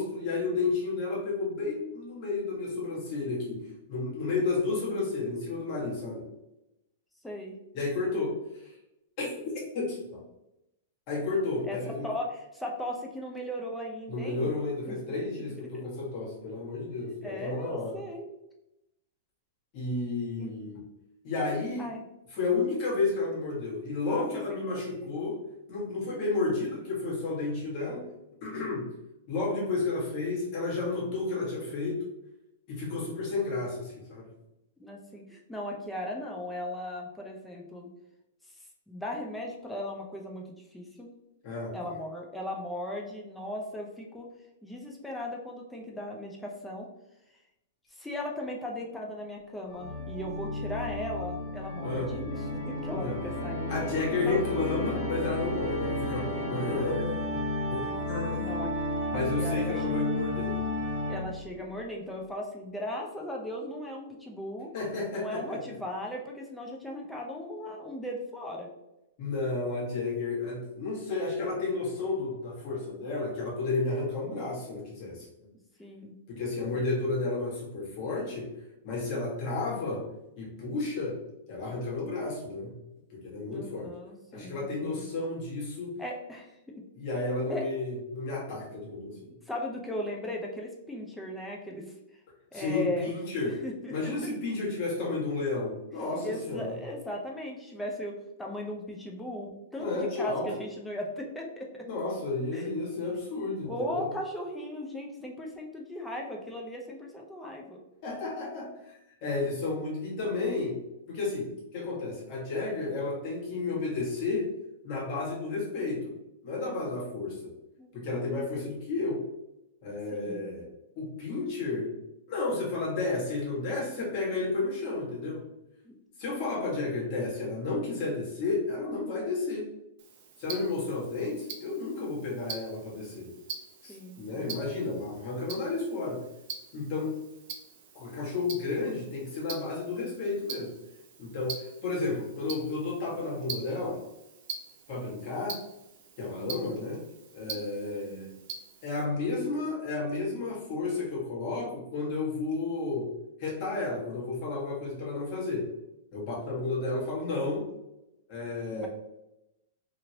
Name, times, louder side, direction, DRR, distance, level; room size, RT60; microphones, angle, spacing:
voice 1, 0.0-6.2 7.7-8.7 9.2-10.2 11.1-12.1 14.1-18.0 19.7-20.8 21.2-21.9 22.3-25.4 25.7-28.1 28.4-28.9 29.3-32.1 32.7-34.3 41.4-41.9 51.8-52.1 52.9-53.2 53.7-57.4 57.7-57.8 58.1-58.5 59.1-60.6 64.7-65.6 69.2-75.3 76.3-78.5 78.8-80.1 80.4-81.2 81.5-82.8 83.1-83.9 84.3-85.9 87.0-89.3 92.5-93.5 93.9-96.8 99.8-100.5 101.8-104.1 108.0-110.8 111.1-114.5 114.8-116.2 116.4-117.5 117.9-119.2 119.8-120.7 121.0-121.9 122.3-125.4 126.2-129.7 130.4-133.3 133.8-136.2 136.7-137.2 137.9-140.7 141.2-144.0 144.9-145.6 146.2-147.0 147.3-148.4 148.8-153.1 153.4-155.7 156.1-157.6 158.3-158.9, left 3 dB, 40° left, -5 dB, 1.3 m, -32 dB
voice 2, 7.2-7.5 11.7-11.8 12.0-14.5 14.9-15.0 15.7-15.8 17.2-18.3 20.4-20.5 21.8-22.0 24.1-25.1 34.8-37.9 38.9-41.1 41.7-44.3 44.6-46.9 47.9-53.8 54.1-54.4 57.8-58.0 58.3-58.7 59.1-60.0 61.1-64.7 65.1-68.7 75.8-76.2 83.5-85.1 86.0-86.8 87.5-87.6 89.5-91.9 92.5-93.1 93.4-93.9 96.2-99.9 100.2-101.9 102.5-102.7 103.7-107.8 117.8-117.9 120.1-120.5 125.8-126.0 133.9-134.6 158.7-158.9, left 1 dB, 5° left, -1 dB, 0.5 m, -37 dB
Organ, 49.7-61.5, left 1 dB, 55° left, 1.2 m, -32 dB
Tick-tock, 130.0-149.0, right 6 dB, 50° right, 0.5 m, -44 dB
3.0 x 2.7 x 2.8 m, 0.90 s
supercardioid pair, 155°, 0 cm